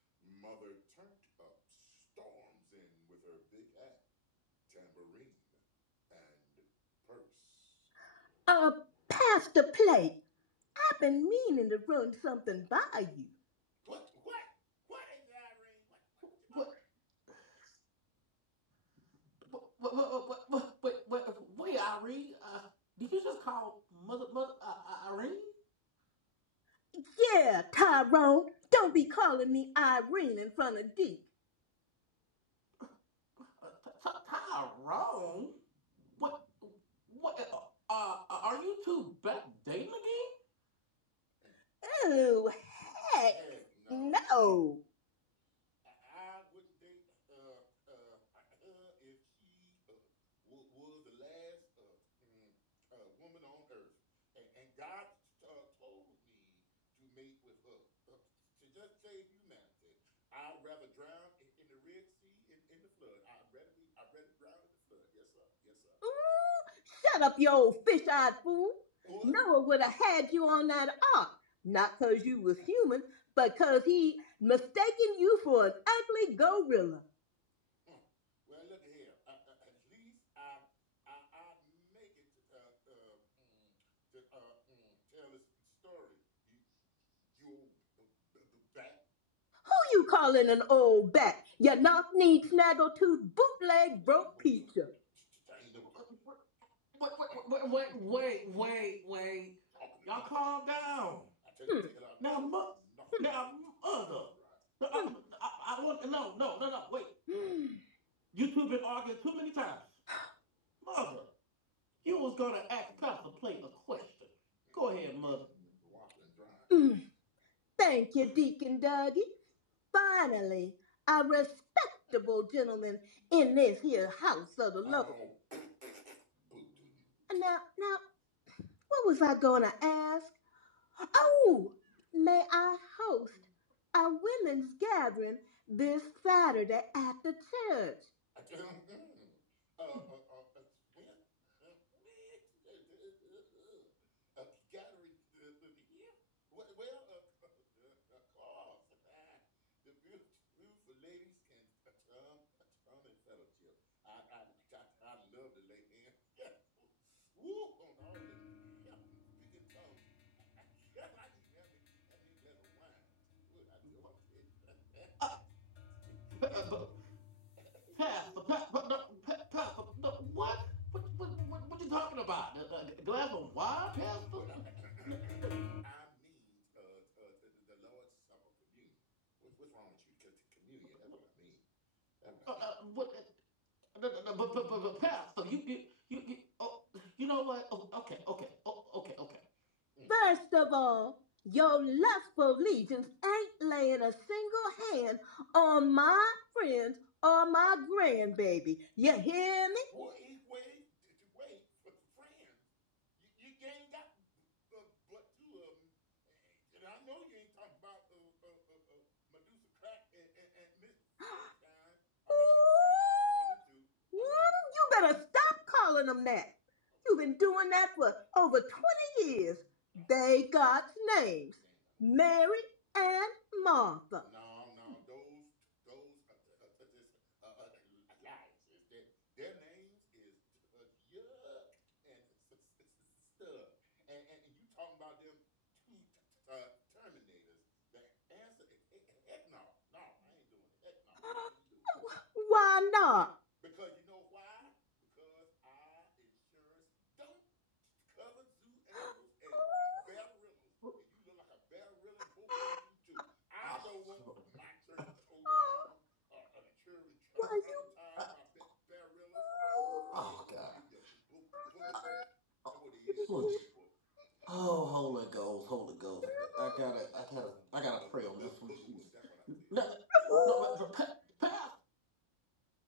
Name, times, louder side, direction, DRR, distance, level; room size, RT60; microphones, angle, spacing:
voice 1, 0.2-4.0 4.7-5.6 6.1-6.6 7.0-7.9 13.8-14.5 14.8-16.7 41.4-41.5 43.2-44.3 45.8-50.1 50.4-52.5 52.9-53.9 54.3-55.1 55.4-56.6 56.9-58.2 58.6-66.0 69.0-69.4 77.9-78.0 78.5-80.6 81.1-83.7 84.1-86.2 86.4-86.8 87.3-89.0 91.7-91.8 94.0-96.0 97.0-97.4 97.9-98.7 99.7-100.4 101.4-103.4 103.8-104.1 104.4-104.6 112.3-112.5 112.9-113.4 114.6-115.2 115.5-116.7 123.1-123.3 124.8-126.2 126.5-127.0 127.3-127.4 138.3-143.9 144.3-146.2 146.5-148.8 149.0-149.4 149.8-150.2 150.5-151.7 152.1-152.4 152.9-153.7 154.0-160.0 160.5-163.2 163.5-165.1 166.0-166.6 167.6-168.4 174.3-178.9 179.4-181.6 182.2-182.7 186.7-186.8 190.0-190.3 199.9-202.6 203.2-204.4 204.7-205.9 206.3-209.0 209.3-210.9 211.3-212.0 212.3-213.0 213.3-213.8 214.1-214.5 216.9-217.0 219.9-220.1 221.6-222.2 224.2-225.5 225.8-227.1 227.4-229.0 229.3-230.4 230.7-231.7 232.0-232.3 233.4-235.4 235.7-236.0 236.5-237.6 237.9-241.8 243.6-244.7 245.1-247.4 248.1-249.6 250.1-250.7 251.0-253.2 253.5-256.0 256.3-259.5 259.8-261.4 261.7-262.2 262.7-263.9 267.5-269.7, left 1 dB, 45° right, 0 dB, 5.2 m, -58 dB
voice 2, 9.1-10.1 10.8-13.3 26.9-28.4 28.7-31.2 41.8-43.3 43.9-44.8 66.0-68.7 69.2-71.3 71.6-73.0 73.4-77.0 89.6-94.9 101.7-101.8 104.9-105.1 107.3-107.8 110.1-110.3 116.7-117.0 117.8-119.3 119.9-120.7 121.1-123.0 123.3-125.0 127.3-128.0 128.5-130.2 131.0-131.7 132.1-133.4 133.9-135.4 135.7-137.9 190.1-191.1 191.5-197.0 197.2-199.9 211.2-211.5 212.3-213.6 214.1-216.4 217.1-219.6 220.0-221.6 222.0-222.7 222.9-224.2 241.2-241.5 241.9-243.3 248.9-249.1 249.5-250.0 252.5-252.8 255.5-255.8 257.4-257.8 259.4-260.2 261.5-262.2 263.2-263.6 266.2-266.8 270.1-270.8, left 6 dB, 50° left, 11 dB, 0.7 m, -29 dB
voice 3, 17.3-17.7 19.8-22.6 23.0-25.5 32.8-32.9 33.4-33.7 34.0-35.5 36.2-36.3 36.6-36.7 37.1-37.6 37.9-40.3 97.0-99.5 100.1-101.3 102.2-102.6 103.2-104.3 104.8-107.1 108.3-109.8 110.8-111.2 112.0-114.1 114.7-115.5 163.8-163.9 165.2-165.3 166.5-166.8 168.0-168.2 168.5-170.7 171.2-174.4 175.1-175.2 182.5-183.2 183.9-185.8 186.1-189.4 250.8-250.9 253.6-253.8 258.2-258.3 260.1-260.7 261.0-261.1 263.3-263.6 264.5-268.5 269.7-270.0 270.5-271.1 271.4-271.7, right 1 dB, 15° right, 2 dB, 1.9 m, -38 dB
sound 1, 158.0-163.0 163.3-168.0 168.6-168.7 169.4-175.8, left 9 dB, 65° left, 1.2 m, -49 dB
18.5 x 8.0 x 3.2 m, 0.30 s
omnidirectional pair, 1.3 m